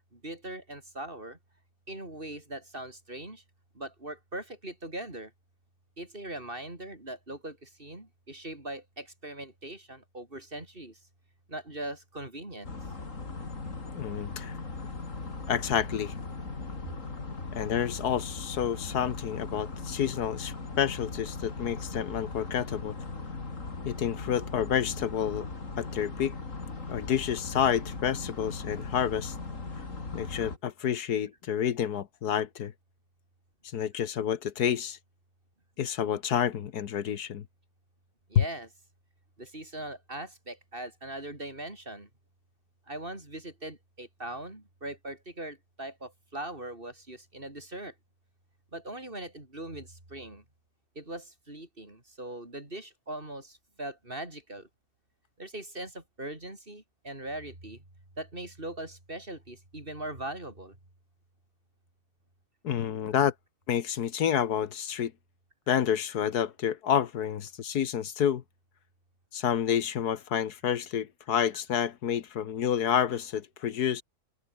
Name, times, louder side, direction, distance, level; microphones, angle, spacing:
voice 1, 0.1-1.4 1.9-3.4 3.7-5.3 6.0-11.0 11.5-12.7 16.8-16.9 38.3-38.7 39.4-42.1 42.9-47.9 48.7-50.4 51.0-54.7 55.4-57.8 58.2-60.8, right 1 dB, 35° right, 5.5 m, -40 dB
sound 1, 12.6-30.6, left 3 dB, 50° left, 3.5 m, -38 dB
voice 2, 13.9-14.5 15.5-16.1 17.5-22.9 23.8-25.5 25.8-26.3 26.9-29.3 30.1-32.7 33.7-35.0 35.8-37.4 62.6-63.3 63.7-65.1 65.7-68.4 69.3-74.0, left 9 dB, 75° left, 1.6 m, -29 dB
omnidirectional pair, 1.7 m